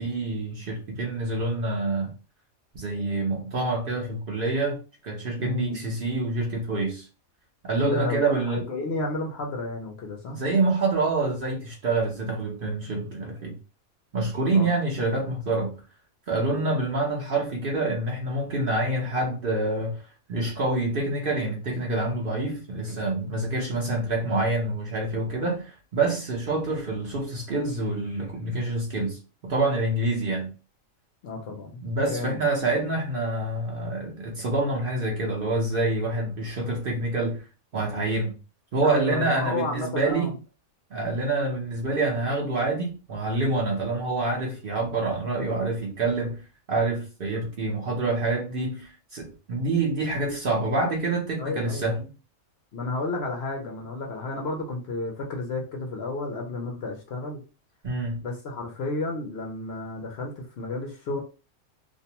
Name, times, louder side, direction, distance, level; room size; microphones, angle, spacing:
voice 1, 0.0-2.1 2.7-7.1 7.6-8.6 10.3-13.6 14.1-15.8 16.3-30.5 31.8-37.5 37.7-38.3 38.7-40.3 40.9-46.4 46.7-52.0 57.8-58.2, right 2 dB, 55° right, 0.7 m, -27 dB
voice 2, 5.4-5.8 7.7-10.4 14.5-14.8 31.2-32.4 38.8-40.3 51.4-52.1 52.7-57.4 58.2-61.2, left 2 dB, 60° left, 0.7 m, -32 dB
2.5 x 2.1 x 2.8 m
omnidirectional pair, 1.4 m